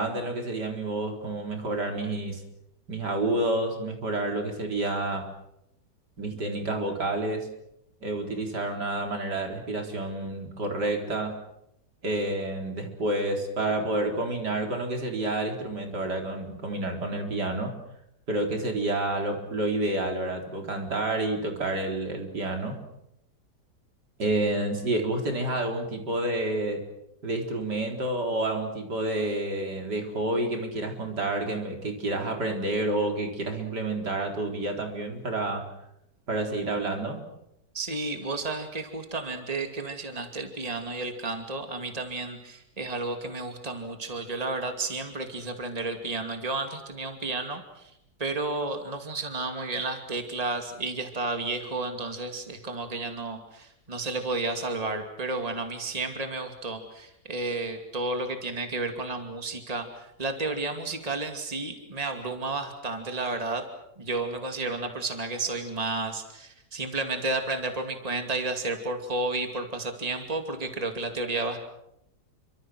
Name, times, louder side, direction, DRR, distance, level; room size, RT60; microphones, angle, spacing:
voice 1, 0.0-2.4 2.9-5.3 6.2-7.5 8.0-11.3 12.0-17.7 18.3-22.8 24.2-26.8 27.2-35.7 36.3-37.2, right 2 dB, 75° right, 3 dB, 4.7 m, -29 dB
voice 2, 37.7-47.9 48.2-63.6 64.0-71.6, right 3 dB, 20° right, 5 dB, 2.6 m, -32 dB
29.0 x 25.0 x 6.3 m, 0.80 s
omnidirectional pair, 1.8 m